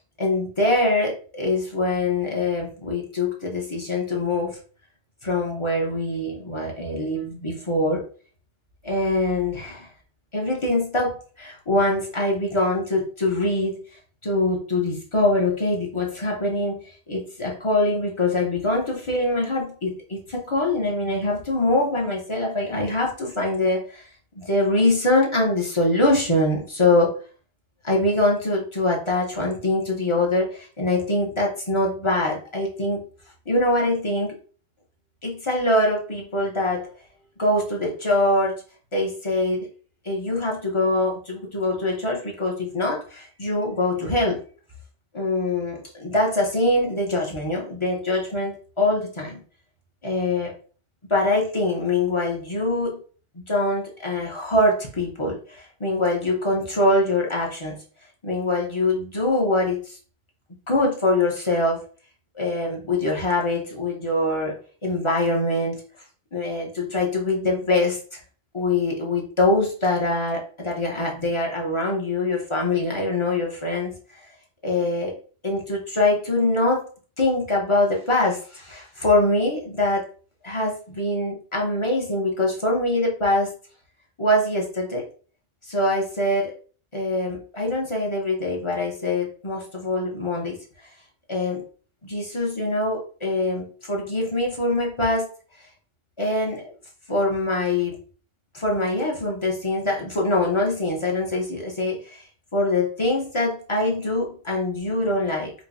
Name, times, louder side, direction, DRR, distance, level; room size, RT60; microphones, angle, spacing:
voice 1, 0.2-4.6 5.2-8.1 8.8-9.9 10.3-13.8 14.2-24.0 24.4-27.1 27.8-33.0 33.5-34.4 35.2-36.9 37.4-38.6 38.9-39.7 40.0-44.4 45.1-49.4 50.0-50.6 51.1-53.0 53.3-57.8 58.2-60.0 60.7-61.8 62.3-65.8 66.3-68.2 68.5-73.9 74.6-75.1 75.4-76.8 77.2-80.1 80.4-83.5 84.2-85.0 85.7-86.5 86.9-90.6 91.3-91.6 92.0-95.3 96.2-96.7 97.1-98.0 98.5-102.2 102.5-105.5, left 2 dB, 30° left, -1 dB, 0.8 m, -23 dB
4.7 x 2.2 x 2.6 m, 0.40 s
omnidirectional pair, 1.2 m